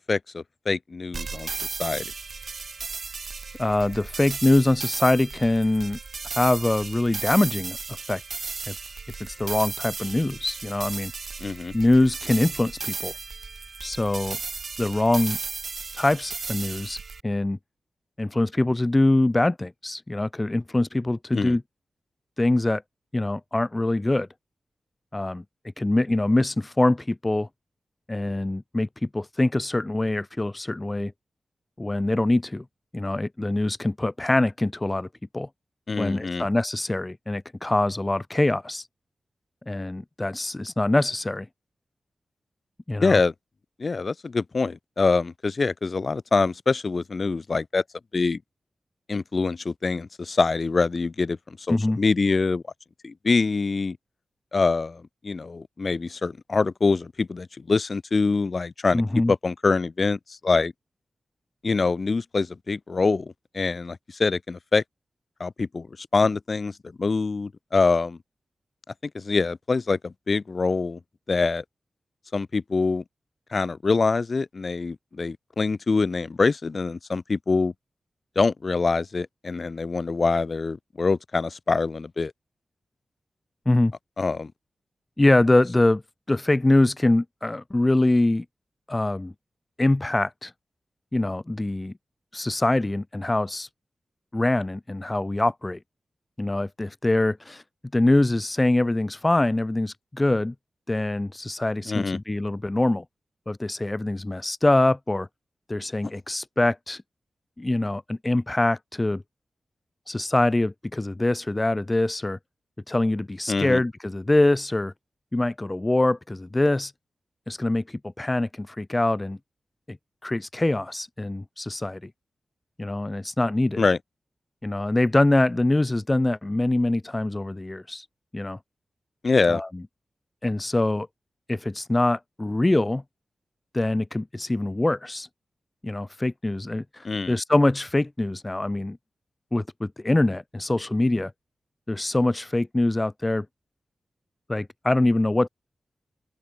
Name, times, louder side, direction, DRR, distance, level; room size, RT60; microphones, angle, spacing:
voice 1, 0.0-2.0 11.4-11.7 21.3-21.6 35.9-36.5 43.0-43.3 43.8-47.8 48.1-48.4 49.1-52.6 53.0-54.0 54.5-59.0 59.3-60.7 61.6-64.8 65.4-68.2 69.1-71.0 71.3-71.6 72.3-73.0 73.5-77.7 78.4-82.3 84.2-84.5 101.9-102.2 113.5-113.8 123.8-124.0 129.2-129.6 137.0-137.4, left 4 dB, 50° left, 0.7 m, -25 dB
broken music, 1.1-17.2, right 4 dB, 60° right, 3.4 m, -35 dB
voice 2, 3.6-6.0 6.4-8.2 8.7-8.8 9.2-11.1 11.7-13.1 13.8-14.4 14.8-15.4 15.9-17.6 18.2-21.6 22.4-22.8 23.1-24.3 25.1-25.4 25.8-27.5 28.1-31.1 31.8-32.6 32.9-35.1 35.3-35.5 36.0-38.9 39.7-41.5 42.9-43.2 51.7-52.0 58.9-59.3 83.6-83.9 85.2-86.0 86.3-88.4 88.9-89.3 89.8-90.5 91.1-91.9 92.3-93.7 94.3-95.8 96.4-97.6 97.9-100.5 100.9-103.0 103.5-105.3 105.7-107.0 107.6-109.2 110.1-112.4 112.9-114.9 115.3-116.9 117.5-119.4 120.2-122.1 122.8-123.8 124.6-128.1 128.3-128.6 129.5-129.7 130.4-131.1 131.5-133.0 133.7-135.3 135.8-139.0 139.5-141.3 141.9-143.4 144.5-145.5, left 2 dB, 20° left, 1.4 m, -24 dB
open air
wide cardioid pair, 80°, 0 cm